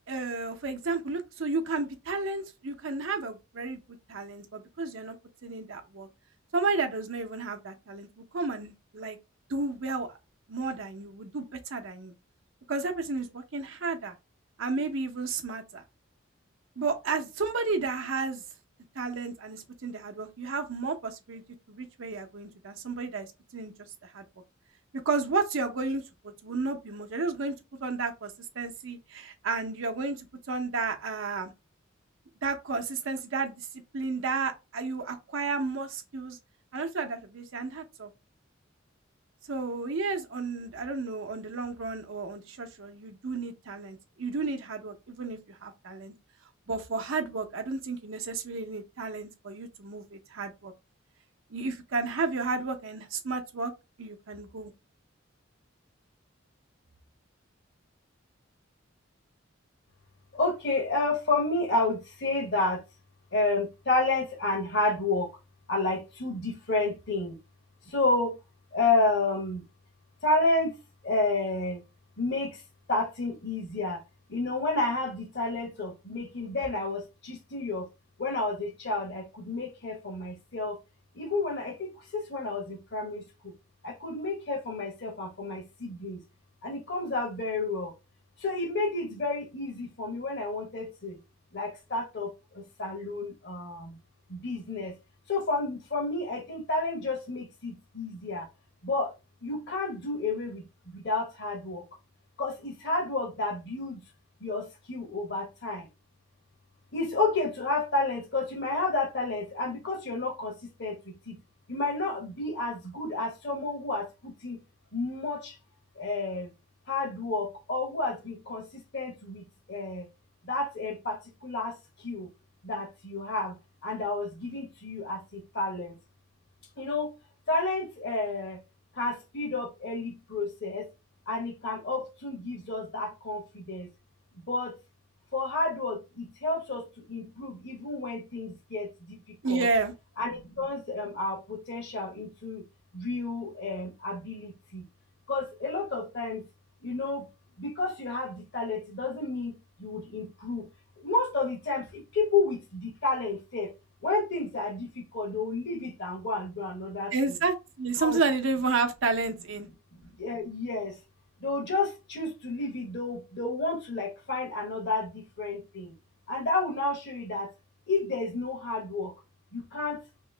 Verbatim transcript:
uh for example, look, so you can be talent, you can have a very good talent, but because you're not putting in that work, somebody that does not even have that talent will come and like do well more than you, will do better than you, because that person is working harder and maybe even smarter. But as somebody that has the talent and is putting the hard work, you have more possibility to reach where you are going to than somebody that is putting in just the hard work. Because what you're going to put will not be much. You're just going to put on that consistency, and you're going to put on that uh, that consistency, that discipline, that uh, you acquire more skills and also adaptability, and that's all. So yes, on I don't know, on the long run or on the short run, you do need talent. You do need hard work, even if you have talent. But for hard work, I don't think you necessarily need talent for you to move with hard work. You- If you can have your hard work and smart work, you can go. Okay, uh, for me, I would say that um, talent and hard work are like two different things. So, um, talent uh, makes starting easier. You know, when I have the talent of making, then I was gisting of when I was a child, I could make hair for myself. Even when I, I think since when I was in primary school, I could make hair for myself and for my siblings, and it comes out very well. So it made it very easy for me when I wanted to like start up a salon um business. So for for me, I think talent just makes it easier. But you can't do away with without hard work, because it's hard work that builds your skill over time. It's okay to have talent, because you might have that talent, and because you're not consis ten t with it, you might not be as good as someone who has put in much um hard work, or who has been consis ten t with um that um particular skill that you have and that was given to you as a talent. You know, talent um can speed up early process, and it can of ten gives us that confidence. But for hard work, it helps us to improve even when things get difficult, Yeah. and it turns um our po ten tial into real um ability. Because a lot of times, you know, because you have the talent, it doesn't mean you would improve. Most of the times, if people with the talent sef, when things are difficult, they will leave it and go and do another thing. Exactly. Something that they don't even have talent in. Yeah, yes, they'll just choose to leave it. They'll they'll want to like find another different thing, and that will now show you that if there's no hard work, you can't.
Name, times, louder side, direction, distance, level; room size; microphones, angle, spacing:
voice 1, 0.1-3.8 4.1-5.2 5.4-6.1 6.5-9.2 9.5-10.1 10.5-11.5 11.7-12.1 12.7-14.1 14.6-15.8 16.8-18.4 19.0-21.4 21.7-23.3 23.5-23.7 24.0-24.2 25.1-27.5 27.8-30.2 30.5-31.5 32.4-33.5 33.9-36.4 36.7-38.1 39.5-46.1 46.7-50.7 51.5-53.7 54.0-54.7 139.4-139.9 157.1-159.7, right 4 dB, 75° right, 0.7 m, -32 dB
voice 2, 60.3-62.8 63.3-65.3 65.7-67.4 67.8-68.3 68.7-69.6 70.2-70.8 71.0-71.8 72.2-72.6 72.9-74.0 74.3-77.9 78.2-80.8 81.1-83.5 83.8-86.2 86.6-87.9 88.4-91.2 91.5-94.0 94.3-94.9 95.3-98.5 98.8-99.1 99.4-101.8 102.4-104.0 104.4-105.9 106.9-111.4 111.7-114.6 114.9-115.6 116.0-116.5 116.9-120.1 120.4-122.3 122.6-123.6 123.8-126.0 126.8-127.1 127.5-128.6 129.0-130.9 131.3-133.9 134.5-134.8 135.3-139.7 140.2-142.6 142.9-144.9 145.3-146.4 146.8-147.3 147.6-150.7 151.0-153.7 154.0-157.1 158.0-158.2 160.2-161.0 161.4-165.9 166.3-167.5 167.9-169.1 169.5-170.0, left 2 dB, 60° left, 1.1 m, -31 dB
3.0 x 2.8 x 3.3 m
head